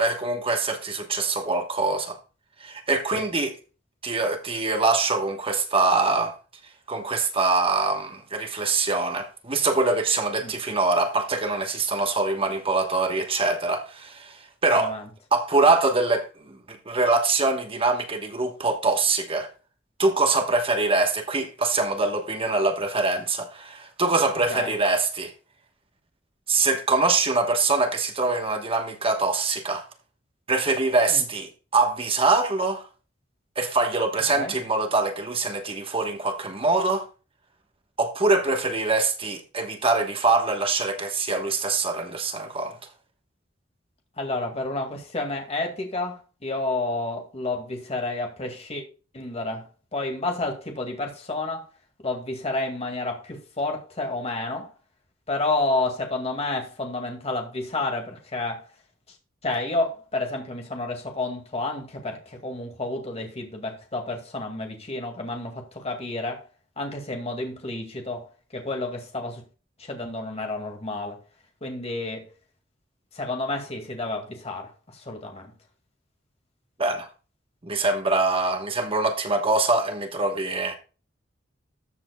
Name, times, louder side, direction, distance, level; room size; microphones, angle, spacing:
voice 1, 0.0-2.2 2.6-3.5 4.0-6.4 6.9-14.9 15.3-16.6 16.9-19.5 20.0-25.3 26.5-29.8 30.5-32.8 33.6-37.1 38.0-42.7 76.8-77.1 77.6-80.8, right 3 dB, 30° right, 1.2 m, -24 dB
voice 2, 44.2-48.8 49.1-49.7 49.9-51.7 52.0-54.7 55.3-58.7 59.4-66.4 66.8-68.3 68.5-69.4 69.8-71.2 71.6-72.3 73.1-75.5, left 2 dB, 35° left, 2.1 m, -30 dB
13.5 x 7.7 x 2.3 m
head